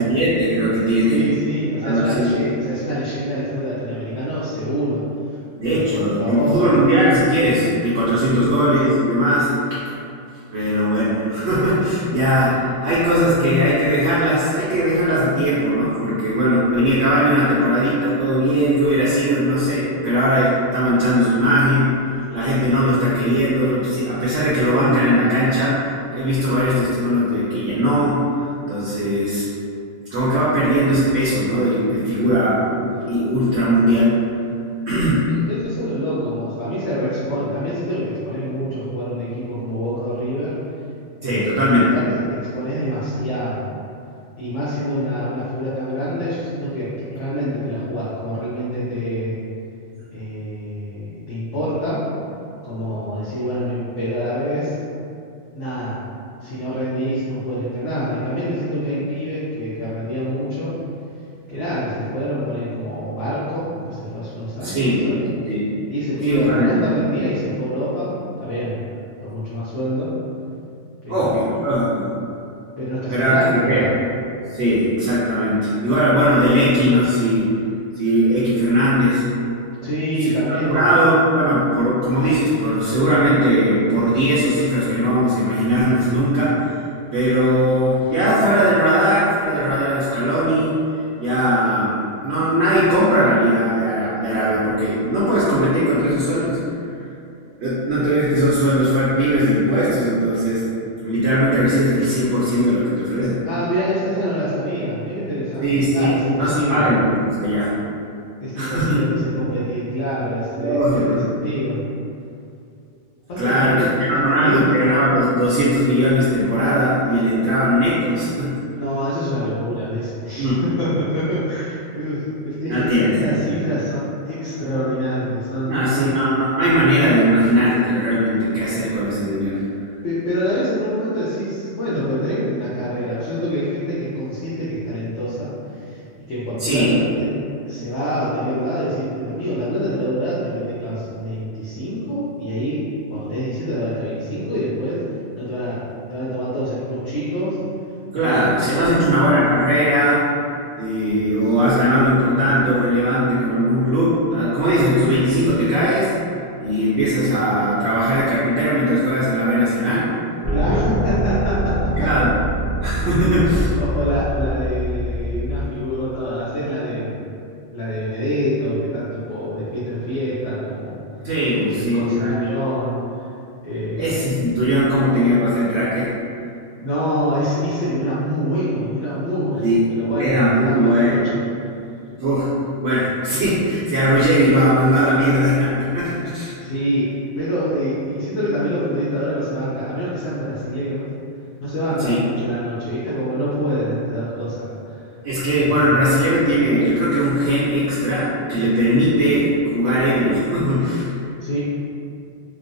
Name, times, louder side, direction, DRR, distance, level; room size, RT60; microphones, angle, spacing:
voice 1, 0.1-1.2 1.8-2.3 5.6-9.9 10.5-22.0 22.3-29.5 30.1-34.2 34.9-35.3 41.2-41.9 64.6-65.1 65.5-65.6 66.3-67.1 71.1-72.1 73.1-73.4 73.7-73.8 74.5-77.5 77.9-79.2 80.3-80.4 80.7-86.8 87.1-90.7 91.2-96.6 97.0-97.1 97.6-100.7 101.0-103.4 105.6-107.1 107.4-107.7 108.5-109.0 110.6-111.2 113.4-113.9 114.2-118.6 120.4-120.6 122.7-123.5 125.7-129.6 136.6-137.0 148.1-150.2 150.8-156.1 156.6-160.1 162.0-162.3 162.8-163.7 171.2-172.3 174.0-176.1 179.6-179.8 180.2-181.2 182.2-182.5 182.8-186.5 192.0-192.2 195.2-201.1, equal, 70° right, -9 dB, 0.8 m, -19 dB
voice 2, 1.1-5.0 5.6-6.7 8.3-8.6 35.2-40.6 41.2-41.6 41.9-43.7 44.4-49.4 50.1-52.1 52.6-54.8 55.5-56.0 56.4-60.8 61.5-65.3 65.9-68.8 69.2-70.2 71.0-71.4 72.8-73.9 79.8-80.9 103.4-106.9 108.4-111.9 113.3-113.8 114.1-114.7 118.7-126.1 130.0-136.0 136.3-145.1 145.4-147.6 148.1-149.1 160.5-162.1 163.2-167.3 167.7-171.0 171.6-173.3 173.6-174.1 176.8-179.6 180.0-181.3 186.5-191.1 191.6-195.0 195.6-195.8 201.4-201.6, equal, 75° left, -10 dB, 0.9 m, -25 dB
sound 1, 160.4-165.7, equal, 15° right, 0.4 m, -23 dB
3.0 x 2.0 x 2.5 m, 2.4 s
omnidirectional pair, 1.2 m